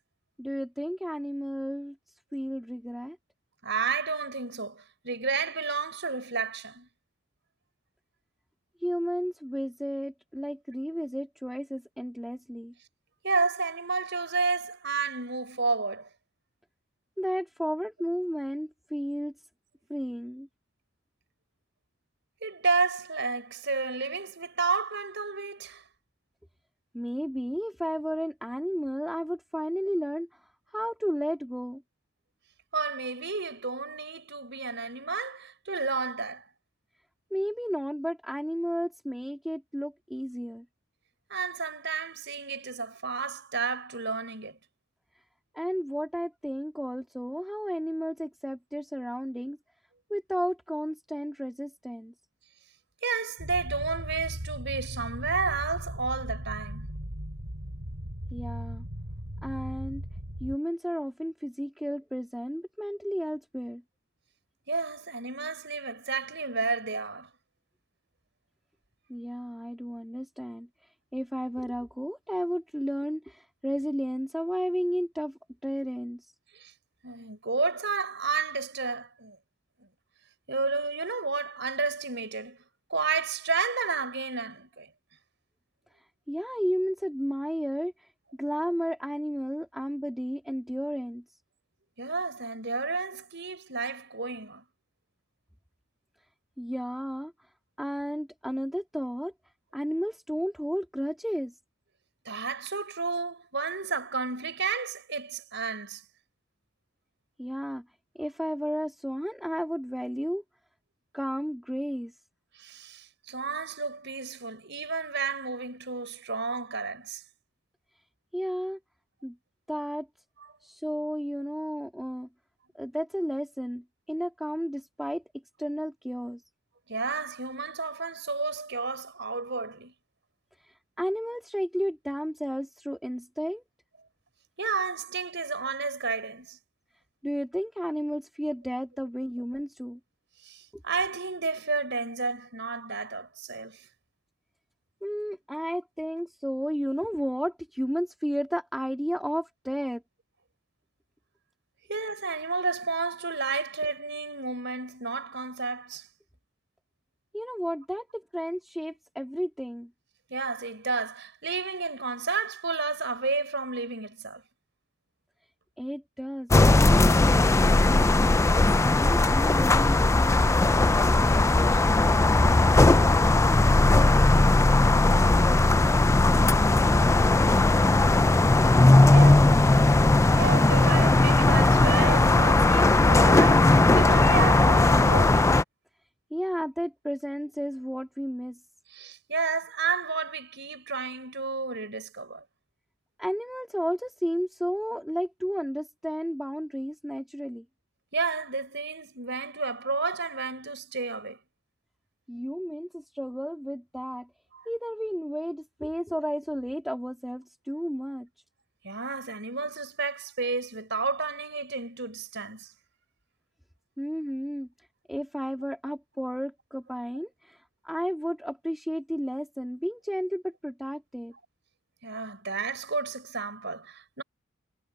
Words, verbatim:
Do you think animals feel regret? I don't think so. Regret belongs to reflection. Humans visit, like revisit choices endlessly. Yes, animal chooses and move forward. That forward movement feels freeing. It does, like so livings without mental weight. Maybe if I were an animal, I would finally learn how to let go. Or maybe you don't need to be an animal to learn that. Maybe not, but animals make it look easier. And sometimes seeing it is a fast step to learning it. And what I think also, how animals accept their surroundings without constant resistance. Yes, they don't wish to be somewhere else all the time. Yeah, and humans are often physical present but mentally elsewhere. Yes, animals live exactly where they are. Yeah, I do understand. If I were a goat, I would learn resilience, surviving in tough terrains. Uh, Goats are undistur- you, you know what? Underestimated. Quite strength and again and again. Yeah, humans admire glamour, animal, embody endurance. Yes, endurance keeps life going on. Yeah, and another thought, animals don't hold grudges. That's so true. Once a conflict ends, it ends. Yeah, if I were a swan, I would value calm grace. Swans look peaceful even when moving through strong currents. Yeah, that's so, you know, uh, that's a lesson. Inner calm despite external chaos. Yes, humans often sow chaos outwardly. Animals regulate themselves through instinct. Yeah, instinct is honest guidance. Do you think animals fear death the way humans do? I think they fear danger, not death itself. Hmm, I think so. You know what? Humans fear the idea of death. Yes, animal responds to life-threatening movements, not concepts. You know what? That difference shapes everything. Yes, it does. Living in concepts pull us away from living itself. It does. Animals adapt instinctively, humans Yes, you're right. Maybe that's where humans become victorious. Yeah, that presence is what we miss. Yes, and what we keep trying to rediscover. Animals also seem so like to understand boundaries naturally. Yeah, the things when to approach and when to stay away. Humans struggle with that. Either we invade space or isolate ourselves too much. Yes, animals respect space without turning it into distance. Hmm. If I were a porcupine, I would appreciate the lesson, being gentle but protected. Yeah, that's good example.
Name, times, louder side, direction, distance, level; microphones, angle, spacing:
voice 1, 0.4-2.0 2.3-3.2 8.8-12.7 17.2-19.3 19.9-20.5 26.9-30.4 30.7-31.8 37.3-40.7 45.5-49.6 50.1-52.1 58.3-58.8 59.4-60.0 60.4-63.8 69.1-70.7 71.1-76.3 86.3-88.1 88.4-91.2 96.6-97.3 97.8-99.3 99.7-101.5 107.4-107.9 108.2-110.4 111.1-112.1 118.3-118.8 119.2-119.4 119.7-120.1 120.6-122.3 122.7-125.2 125.6-126.4 131.0-133.6 137.2-140.0 145.0-150.0 157.3-159.9 165.8-168.4 168.8-170.5 179.0-179.7 186.3-188.6 193.2-197.7 202.3-204.3 204.7-208.3 214.0-214.7 215.1-221.3, equal, ahead, 2.7 m, -33 dB
voice 2, 3.6-6.9 13.2-16.1 22.4-25.8 32.7-36.5 41.3-44.6 53.0-56.9 64.7-67.3 76.6-76.7 77.0-79.4 80.5-82.6 82.9-84.9 92.0-94.6 102.3-106.0 112.6-117.2 120.4-120.5 126.9-129.9 134.6-136.6 140.4-143.8 151.9-156.1 160.3-164.4 168.1-168.2 179.1-179.4 180.3-185.4 188.9-192.5 198.1-201.4 204.5-204.7 208.8-212.7 222.0-224.2, right 4 dB, 60° right, 7.2 m, -31 dB
sound 1, 53.4-60.6, equal, 75° right, 4.5 m, -38 dB
sound 2, 166.5-185.6, left 2 dB, 15° left, 0.4 m, -19 dB
head